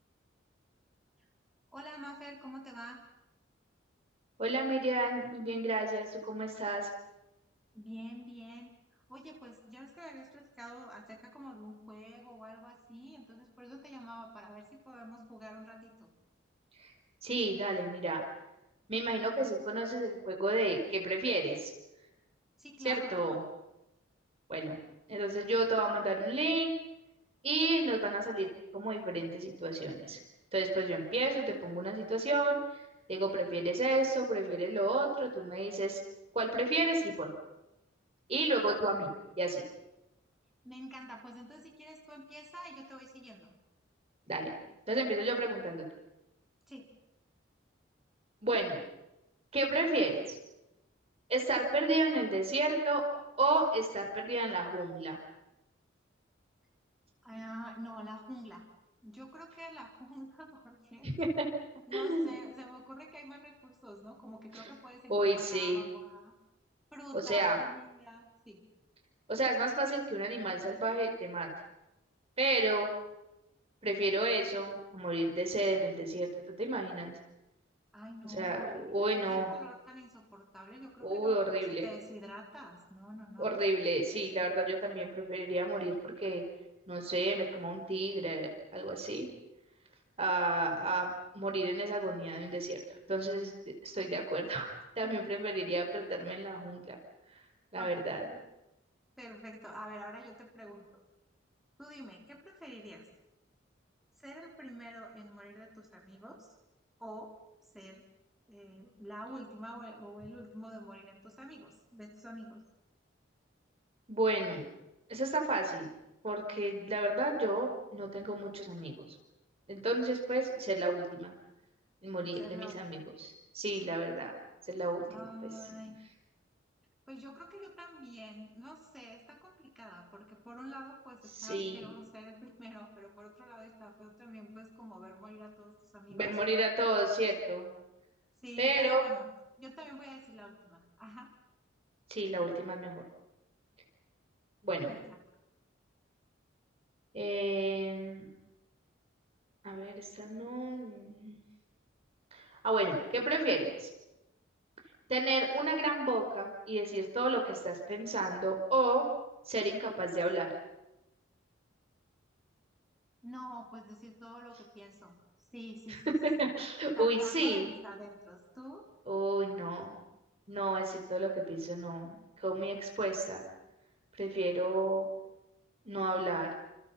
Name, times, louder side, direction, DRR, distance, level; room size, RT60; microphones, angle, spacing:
voice 1, 1.7-3.0 7.7-8.7 9.1-16.1 22.6-23.3 38.6-38.8 40.6-43.5 46.7-46.9 57.2-58.6 59.0-61.1 61.9-66.3 66.9-68.6 77.9-83.5 97.8-98.3 99.2-100.8 101.8-103.0 104.2-106.5 107.0-107.3 107.7-108.0 108.5-112.6 122.4-123.1 125.1-125.9 127.1-136.3 138.4-139.2 139.6-141.3 144.9-145.0 163.2-165.2 165.5-166.2 166.4-166.5 167.0-168.9, equal, ahead, -2 dB, 4.4 m, -48 dB
voice 2, 4.4-6.9 17.2-18.2 18.9-21.7 22.8-23.4 24.5-24.8 25.1-26.7 27.4-30.2 30.5-32.8 33.1-36.0 36.3-37.3 38.3-39.1 39.4-39.6 44.3-44.5 44.9-45.9 48.4-48.8 49.5-50.4 51.3-53.0 53.4-55.2 61.0-61.5 61.9-62.3 64.5-64.6 65.1-65.9 67.1-67.6 69.3-71.5 72.4-72.9 73.8-76.3 76.6-77.1 78.3-79.5 81.0-81.9 83.4-86.4 86.9-89.3 90.2-92.8 93.1-93.5 93.8-97.0 97.7-98.2 114.1-114.7 115.1-115.9 116.2-119.1 119.7-121.3 122.0-124.4 124.7-125.0 131.4-131.9 136.1-137.7 138.6-139.0 142.1-143.0 144.6-144.9 147.1-148.3 149.6-151.4 152.3-153.9 155.1-159.1 159.5-160.5 165.9-167.7 169.1-169.9 170.5-173.5 174.2-175.1 175.8-176.5, right 2 dB, 30° right, 3 dB, 5.0 m, -32 dB
29.5 x 29.0 x 5.8 m, 0.91 s
head